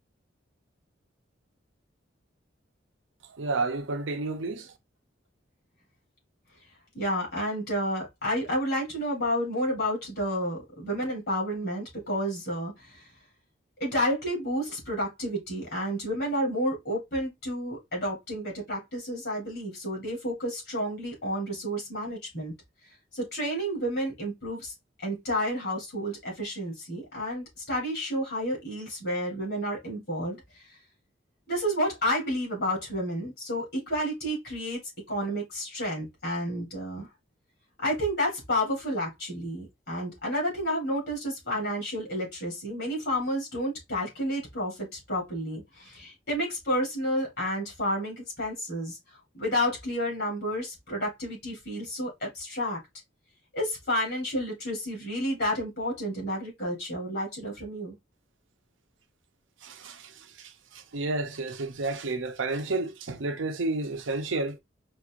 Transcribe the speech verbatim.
Yeah, you continue, please. Yeah, and uh, I I would like to know about more about the women empowerment because uh, it directly boosts productivity, and women are more open to adopting better practices, I believe. So they focus strongly on resource management. So training women improves entire household efficiency, and studies show higher yields where women are involved. This is what I believe about women. So equality creates economic strength, and uh, I think that's powerful actually. And another thing I've noticed is financial illiteracy. Many farmers don't calculate profit properly. They mix personal and farming expenses. Without clear numbers, productivity feels so abstract. Is financial literacy really that important in agriculture? I would like to know from you. Yes, yes, exactly. The financial literacy is essential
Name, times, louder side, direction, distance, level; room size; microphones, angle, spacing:
voice 1, 3.3-4.7 59.6-64.6, right 3 dB, 80° right, 0.7 m, -31 dB
voice 2, 6.9-13.0 13.8-22.5 23.1-24.7 25.0-30.4 31.5-34.8 35.1-37.1 37.8-49.0 49.3-52.8 53.5-57.9, equal, 55° left, 3.3 m, -30 dB
5.2 x 2.9 x 2.5 m
head